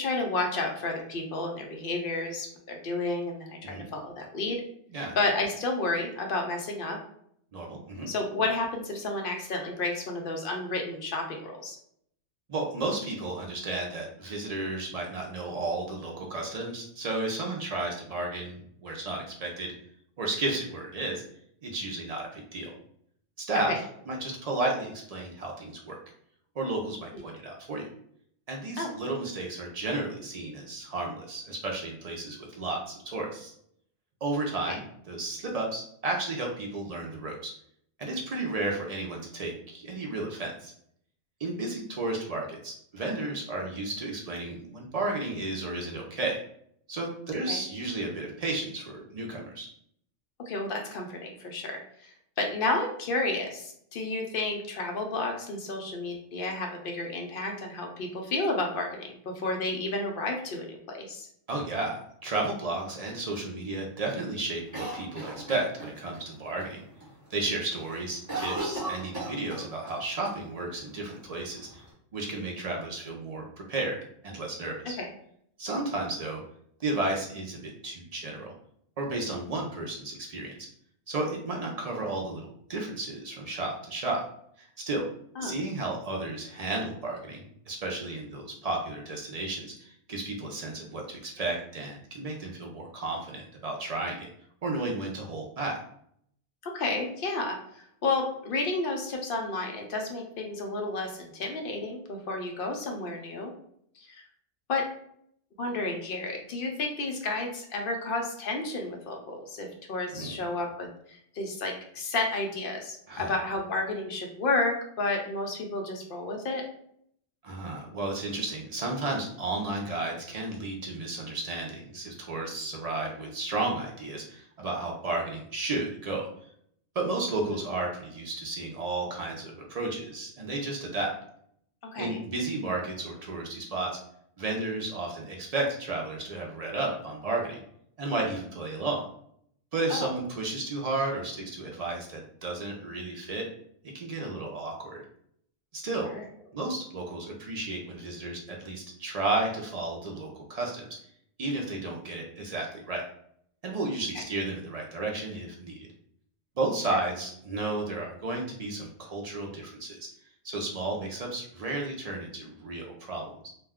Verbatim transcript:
try to watch out for other people and their behaviors, what they're doing, and then I try to Mhm. follow that lead. Yeah, But I still worry about messing up. normal. Mhm. So, what happens if someone accidentally breaks one of those unwritten shopping rules? Well, most people understand that visitors might not know all the local customs, so if someone tries to bargain where it's not expected or skips it where it is, it's usually not a big deal. Okay. Staff might just politely explain how things work, or locals might point it out for you. And these Oh, little mistakes are generally seen as harmless, especially in places with lots of tourists. Over okay. time, those slip ups actually help people learn the ropes, and it's pretty rare for anyone to take any real offense. In busy tourist markets, vendors are used to explaining when bargaining is or isn't okay. So Okay. there's usually a bit of patience for newcomers. Okay, well, that's comforting for sure. But now I'm curious, do you think travel blogs and social media have a bigger impact on how people feel about bargaining before they even arrive to a new place? Oh, yeah. Travel blogs and social media definitely shape what people expect when it comes to bargaining. They share stories, tips, and even videos about how shopping works in different places, which can make travelers feel more prepared and less nervous. Okay. Sometimes, though, the advice is a bit too general or based on one person's experience, so it might not cover all the little differences from shop to shop. Still, Oh, seeing how others handle bargaining, especially in those popular destinations, gives people a sense of what to expect and can make them feel more confident about trying it or knowing when to hold back. okay. Yeah. Well, reading those tips online, it does make things a little less intimidating before you go somewhere new. But wondering here, do you think these guides ever cause tension with locals if tourists Mm. show up with these like set ideas about how bargaining should work, but most people just roll with it? Uh, well, it's interesting. Sometimes online guides can lead to misunderstandings if tourists arrive with strong ideas about how bargaining should go. But most locals are pretty used to seeing all kinds of approaches, and they just adapt. In Okay. busy markets or touristy spots, vendors often expect travelers to have read up on bargaining and might even play along. But if Oh, someone pushes too hard or sticks to advice that doesn't really fit, it can get a little awkward. Still, sure. most locals appreciate when visitors at least try to follow the local customs, even if they don't get it exactly right, and will usually Okay. steer them in the right direction if needed. Both Sure. sides know there are going to be some cultural differences, so small mix ups rarely turn into real problems.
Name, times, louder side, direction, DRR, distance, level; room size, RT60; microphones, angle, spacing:
voice 1, 0.0-4.6 5.2-7.0 8.1-11.8 23.7-23.8 28.8-28.9 34.7-34.8 47.5-47.6 50.5-61.3 85.4-85.5 96.6-97.6 98.0-103.5 104.0-104.2 104.7-104.8 105.6-116.6 127.4-127.6 131.9-132.2 139.9-140.1 144.3-144.5 146.1-146.2 154.1-154.2, left 2 dB, 60° left, 2 dB, 0.7 m, -31 dB
voice 2, 7.5-8.1 12.5-19.7 20.2-21.2 21.6-22.8 23.5-26.0 26.6-27.9 28.5-33.5 34.2-37.5 38.0-40.7 41.4-46.4 46.9-49.7 61.5-66.8 67.3-71.8 72.1-75.0 75.6-76.4 76.8-78.5 79.0-80.5 81.1-84.2 84.6-85.0 85.4-94.3 94.6-95.8 110.1-110.4 113.1-113.3 117.4-126.3 126.9-131.1 132.0-133.9 134.4-137.6 138.0-139.0 139.7-143.4 143.8-145.0 145.7-146.1 146.5-150.9 151.4-153.0 153.6-155.9 156.6-160.1 160.4-163.5, right 2 dB, 55° right, 0 dB, 0.4 m, -33 dB
Cough, 64.7-66.2 66.6-66.7 67.0-67.4 67.7-70.0 70.2-70.3 71.1-71.9, right 2 dB, 15° right, 0.9 m, -36 dB
2.3 x 2.2 x 3.4 m, 0.68 s
omnidirectional pair, 1.2 m